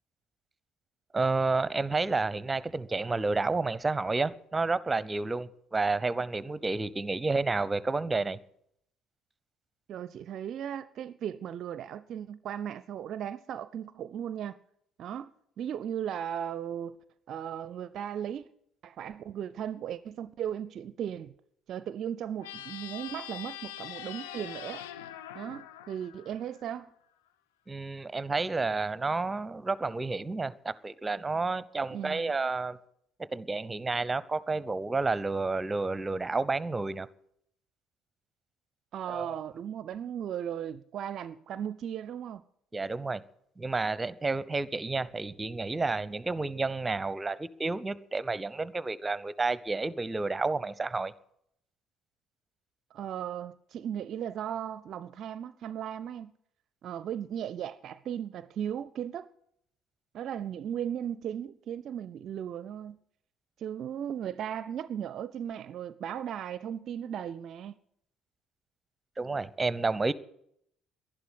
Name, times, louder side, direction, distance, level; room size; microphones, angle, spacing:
voice 1, 1.1-8.4 27.7-32.8 33.2-37.1 39.1-39.4 42.7-43.2 43.6-51.1 69.2-70.1, right 3 dB, 20° right, 0.8 m, -30 dB
voice 2, 9.9-14.6 15.0-15.3 15.6-17.0 17.3-18.4 18.8-21.3 21.7-24.8 25.3-26.9 31.9-32.3 38.9-42.4 52.9-56.3 56.8-59.3 60.1-63.0 63.6-67.7, right 9 dB, 55° right, 0.5 m, -36 dB
sound 1, 22.4-26.8, left 10 dB, 75° left, 0.7 m, -43 dB
11.5 x 11.5 x 8.2 m
figure-of-eight pair, 55°, 0 cm